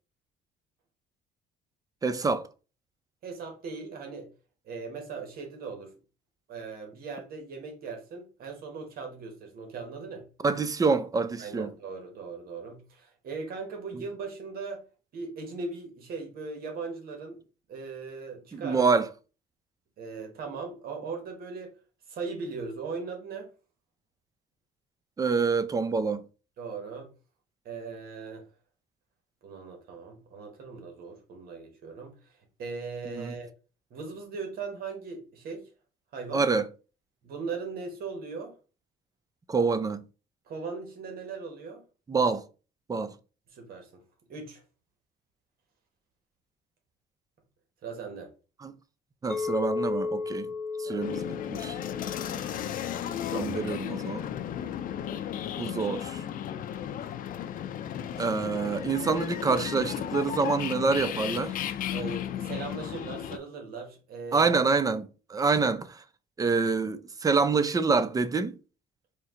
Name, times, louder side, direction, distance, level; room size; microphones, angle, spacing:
voice 1, 2.0-2.4 10.4-11.7 18.5-19.1 25.2-26.2 33.1-33.3 36.3-36.7 39.5-40.0 42.1-42.4 42.9-43.1 48.6-48.7 49.2-50.5 50.8-51.8 53.3-54.2 55.6-56.2 58.2-61.5 64.3-66.0 66.4-68.5, right 4 dB, 20° right, 0.5 m, -26 dB
voice 2, 3.2-4.3 4.6-5.9 6.5-10.2 11.4-14.8 15.1-17.4 17.7-18.8 20.0-21.7 22.1-23.5 26.6-27.1 27.6-28.5 29.4-33.5 33.9-35.7 36.1-36.4 37.2-38.5 40.5-41.8 43.5-44.0 44.3-44.6 47.8-48.3 50.8-51.1 61.9-64.6, right 4 dB, 65° right, 1.4 m, -39 dB
Chink clink, 49.3-53.6, left 4 dB, 5° left, 1.4 m, -35 dB
sound 1, 51.0-63.4, left 10 dB, 55° left, 0.5 m, -34 dB
4.4 x 2.7 x 3.8 m
cardioid pair, 110°, 17 cm